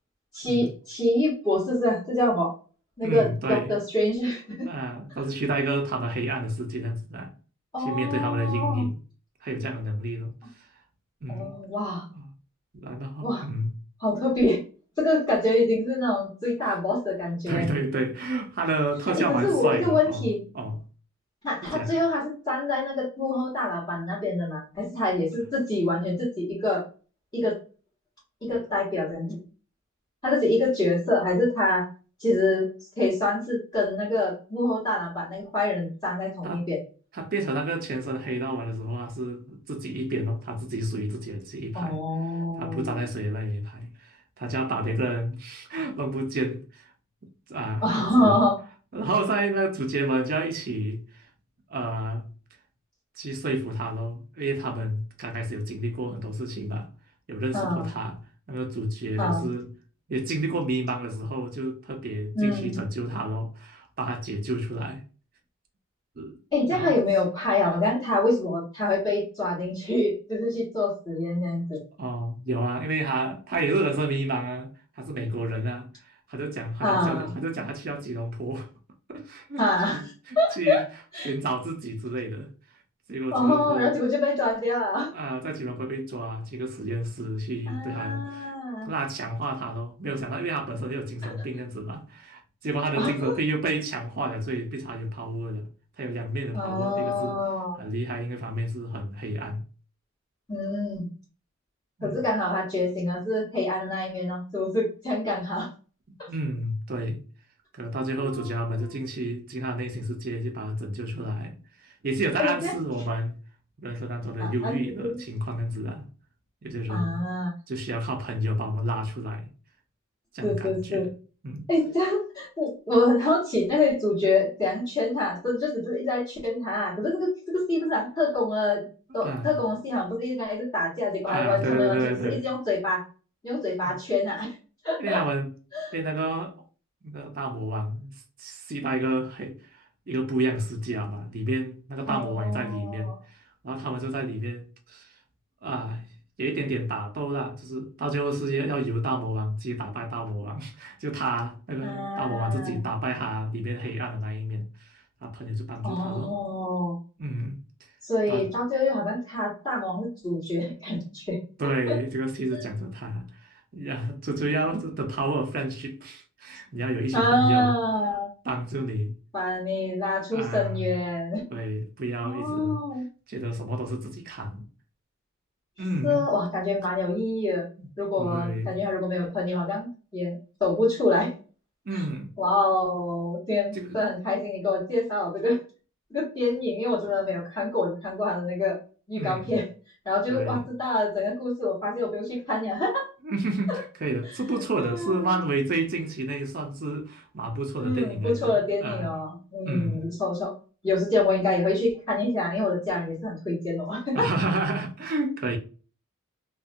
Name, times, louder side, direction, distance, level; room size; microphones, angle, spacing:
voice 1, 0.3-2.5 3.0-4.7 7.7-8.9 11.3-12.0 13.2-13.4 14.0-14.6 15.0-17.7 19.2-20.4 21.4-26.8 27.3-27.6 28.4-29.4 30.2-31.9 32.2-32.7 33.0-36.8 41.7-43.0 47.8-48.5 57.5-57.9 59.2-59.4 62.3-62.8 66.5-71.8 76.8-77.3 79.6-80.0 80.4-80.8 81.1-81.3 83.3-85.1 87.7-88.9 92.9-93.3 96.5-97.8 100.5-101.1 102.0-105.7 106.2-106.3 108.2-108.9 112.4-112.7 114.4-115.2 116.9-117.5 120.4-121.1 121.7-128.9 129.1-133.0 133.4-134.5 134.8-135.2 135.7-135.9 142.1-143.2 151.8-152.8 155.8-157.0 158.0-161.4 161.9-162.0 162.5-162.6 167.1-168.3 169.3-171.4 172.2-173.0 176.0-177.6 178.0-181.4 182.4-185.6 186.1-188.8 189.1-189.6 190.0-193.1 193.7-193.8 194.8-195.4 197.8-200.5 200.8-204.2, left 2 dB, 20° left, 1.0 m, -26 dB
voice 2, 3.0-3.7 4.7-7.3 7.8-9.0 9.4-10.7 11.2-11.5 12.1-12.2 12.7-13.7 17.5-20.3 20.5-20.8 21.6-21.9 36.4-36.6 37.1-42.0 42.6-46.9 47.2-48.4 48.9-51.3 51.7-52.3 53.2-56.9 57.3-58.2 58.5-59.7 60.1-65.0 66.2-66.4 66.7-67.0 72.0-74.7 75.0-78.7 79.1-80.8 81.2-82.5 83.1-83.9 85.1-88.5 88.8-95.7 96.0-97.4 97.8-99.6 102.0-102.2 106.3-107.2 107.7-113.4 113.8-116.1 116.6-117.2 117.7-119.5 120.3-121.1 121.4-121.7 129.1-129.6 131.2-132.5 133.8-134.0 135.0-135.5 135.9-136.5 137.0-138.1 138.4-145.1 145.6-146.1 146.4-156.3 157.2-157.6 158.3-158.5 161.6-167.8 168.5-169.2 170.3-170.9 171.5-172.8 173.3-174.6 175.8-176.2 177.8-177.9 178.2-178.8 181.9-182.3 183.7-184.0 189.1-189.6 190.3-190.6 193.2-199.1 199.6-200.0 204.1-205.6, right 1 dB, 40° right, 0.4 m, -30 dB
2.5 x 2.1 x 2.5 m
head